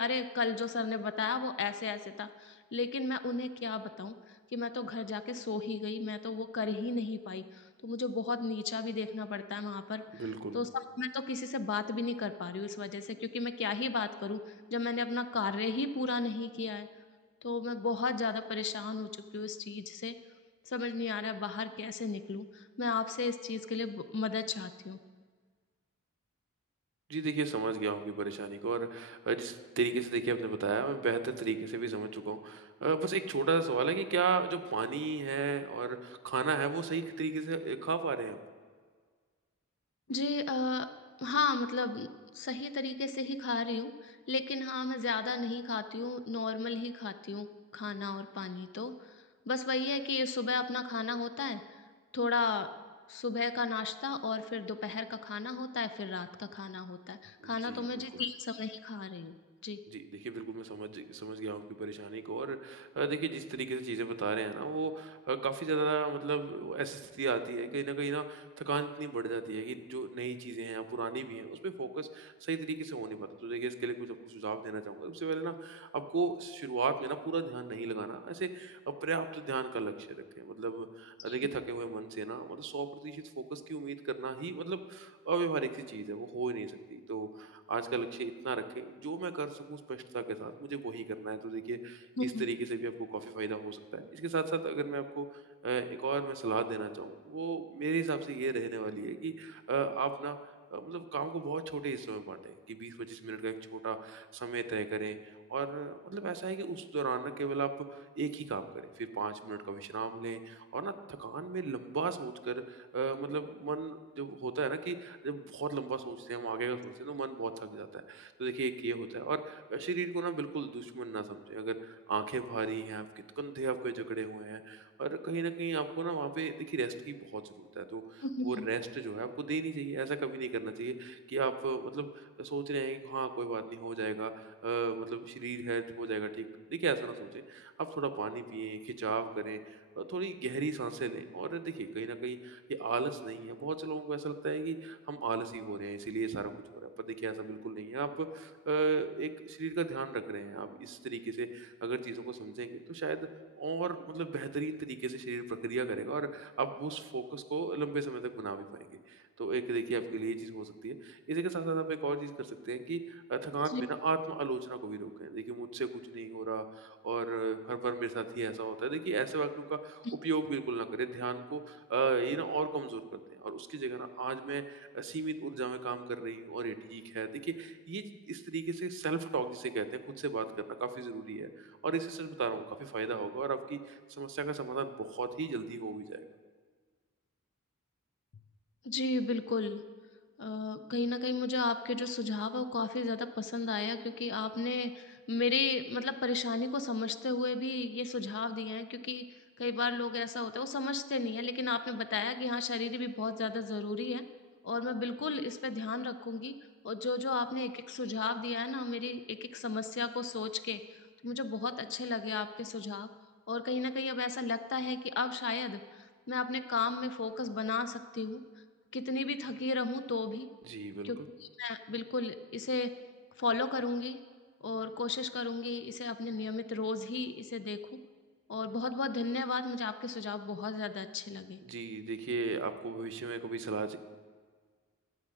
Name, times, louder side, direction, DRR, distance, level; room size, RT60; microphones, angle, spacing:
voice 1, 0.0-4.1 4.5-10.2 10.5-14.4 14.7-16.9 17.4-20.2 20.7-25.0 40.1-40.9 41.2-42.1 42.3-47.5 47.7-48.9 49.5-51.6 52.1-52.7 53.1-59.3 59.6-59.8 81.3-81.4 92.2-92.5 128.2-128.7 163.7-163.8 170.0-170.1 188.8-189.8 190.4-199.2 199.6-204.2 204.6-206.5 206.8-210.8 211.2-213.1 213.5-218.4 218.9-220.5 221.0-222.9 223.4-224.2 224.6-227.8 228.5-231.6, left 4 dB, 60° left, 12 dB, 0.5 m, -34 dB
voice 2, 10.1-10.6 27.1-38.4 57.4-58.0 59.9-95.3 95.6-100.4 100.7-105.2 105.5-123.1 123.4-139.6 140.0-153.3 153.6-173.0 173.3-179.9 180.2-186.3 220.6-221.1 231.6-234.0, right 4 dB, 65° right, 10 dB, 0.6 m, -35 dB
12.5 x 5.0 x 7.6 m, 1.5 s
head